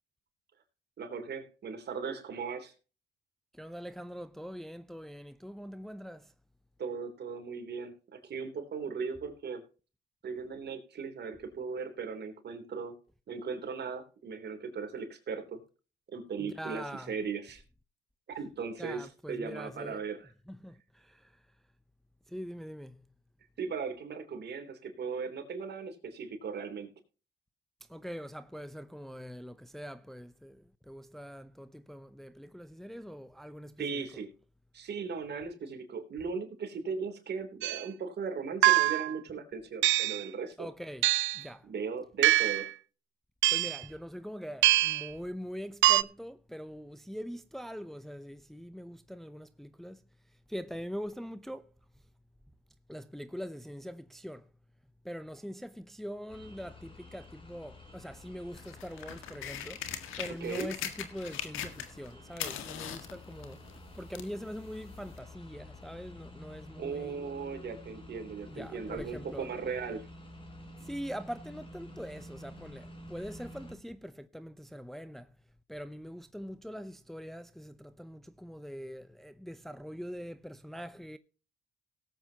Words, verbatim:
Hola Jorge, buenas tardes, ¿cómo vas? ¿Qué onda, Alejandro? ¿Todo bien? ¿Todo bien? ¿Y tú cómo te encuentras? Todo, todo muy bien. Aquí un poco aburrido porque estoy viendo en Netflix a ver qué puedo ver, pero no encuentro, no encuentro nada. Y me dijeron que tú eres el experto en películas y Ya, series. ya, Entonces te pues mira, llamaba para sí. ver. Sí, dime, dime. Sí, para ver qué me recomiendas, qué puedo ver. No tengo nada en específico realmente. Ok, o sea, puede ser como de lo que sea, pues, ¿te, te gustan todo tipo de, de películas y series o algo en Sí, específico? sí. Sí, no, nada en específico. Lo único que sí tenía es que eh, un poco de romance no me llama mucho la atención, pero del resto Ok, ya. veo de todo. Pues mira, yo no soy como que muy, muy experto, pero sí he visto algo, o sea, sí, sí me gustan algunas películas. Fíjate, a mí me gustan mucho las películas de ciencia ficción. Pero no ciencia ficción de la típica tipo. O sea, sí me gusta Star Wars, por ejemplo. Pero Ok. no ese tipo de ciencia ficción, ¿sabes? No me gusta como. Porque a mí ya se me hace muy fantasía, ¿sabes? No, no es muy. Oh, ya te entiendo, ya te Ya, entiendo. por Algo un poco ejemplo. más real. Sí, aparte no tanto eso. O sea, ponle. Puede ser fantasía y perfectamente ser buena. Pero a mí me gustan mucho las historias que se tratan mucho como de eh, desarrollo de personaje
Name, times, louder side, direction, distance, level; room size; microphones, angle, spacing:
voice 1, 1.0-2.7 6.8-9.6 10.2-12.9 13.3-15.6 16.1-17.6 18.3-20.3 23.6-26.9 33.8-34.3 34.7-40.7 41.6-42.7 60.4-60.7 66.8-70.0, right 5 dB, 55° right, 3.2 m, -38 dB
voice 2, 3.5-6.3 16.4-17.1 18.8-20.0 20.5-21.4 22.3-23.1 27.9-34.1 40.6-41.7 43.5-50.0 50.5-51.7 52.9-54.5 55.0-59.9 60.2-63.7 64.0-67.2 68.5-69.5 70.8-75.3 75.7-81.2, equal, ahead, 0.6 m, -43 dB
sound 1, 37.6-37.8 38.6-39.1 39.8-40.2 41.0-41.4 42.2-42.7 43.4-43.8 44.6-45.1 45.8-46.0, right 16 dB, 75° right, 0.4 m, -24 dB
sound 2, 56.3-73.7, left 1 dB, 25° left, 4.4 m, -50 dB
sound 3, 58.5-62.1 62.3-64.4 65.2-65.3, left 10 dB, 90° left, 1.7 m, -40 dB
18.0 x 8.3 x 2.9 m
cardioid pair, 90°, 20 cm